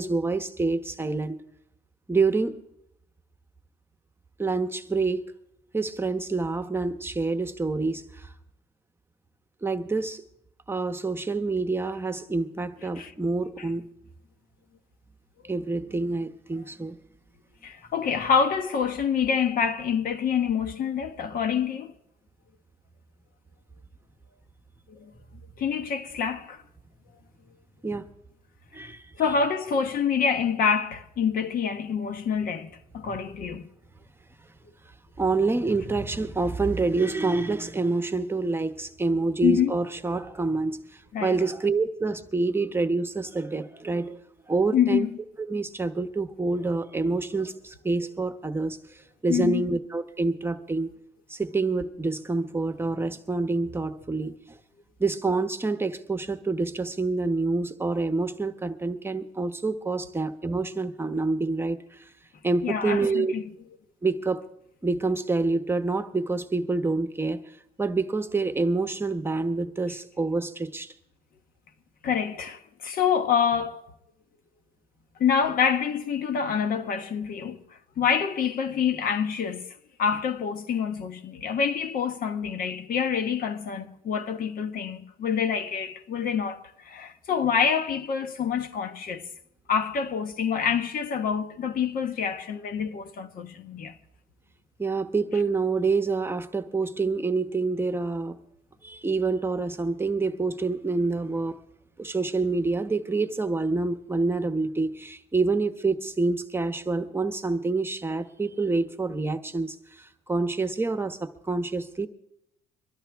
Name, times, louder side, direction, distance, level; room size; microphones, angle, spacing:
voice 1, 0.0-1.4 2.1-2.6 4.4-5.2 5.7-8.3 9.6-10.2 10.7-13.9 15.5-17.0 27.8-28.0 28.7-29.1 33.0-33.2 35.2-44.2 44.5-45.1 45.5-48.8 49.2-50.9 51.3-54.3 55.0-62.0 62.4-63.3 64.0-64.4 64.8-67.4 67.8-70.9 94.8-98.4 98.8-101.6 102.0-112.1, right 3 dB, 15° right, 1.0 m, -27 dB
voice 2, 17.6-21.9 24.9-25.1 25.6-26.6 29.2-32.7 32.9-33.7 39.4-39.7 41.1-41.4 44.7-45.2 49.3-49.7 62.6-63.4 72.0-73.8 75.2-77.6 78.0-79.7 80.0-89.3 89.7-94.0, left 7 dB, 55° left, 1.2 m, -26 dB
23.5 x 13.0 x 3.5 m
cardioid pair, 110°, 17 cm